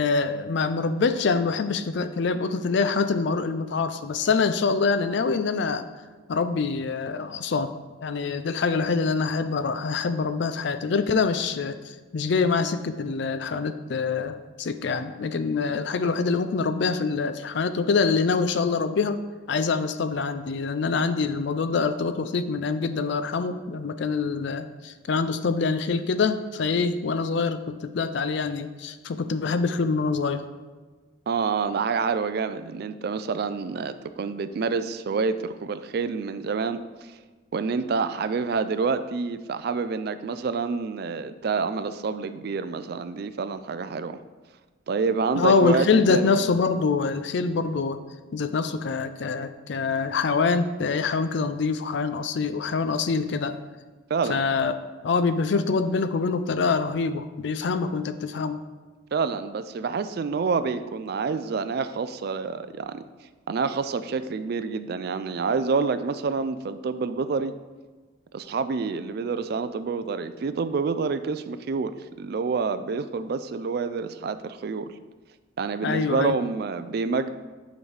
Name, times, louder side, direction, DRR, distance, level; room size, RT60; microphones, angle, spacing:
voice 1, 0.0-5.9 6.3-7.7 8.0-19.2 19.5-30.4 45.3-48.0 48.3-53.6 54.3-54.7 55.0-58.6 75.8-76.3, left 4 dB, 60° left, 11 dB, 0.4 m, -25 dB
voice 2, 31.3-37.2 37.5-44.2 44.9-46.3 54.1-54.4 59.1-63.0 63.5-67.5 68.3-74.9 75.6-77.3, right 4 dB, 50° right, 12 dB, 0.3 m, -28 dB
8.6 x 5.2 x 3.3 m, 1.3 s
head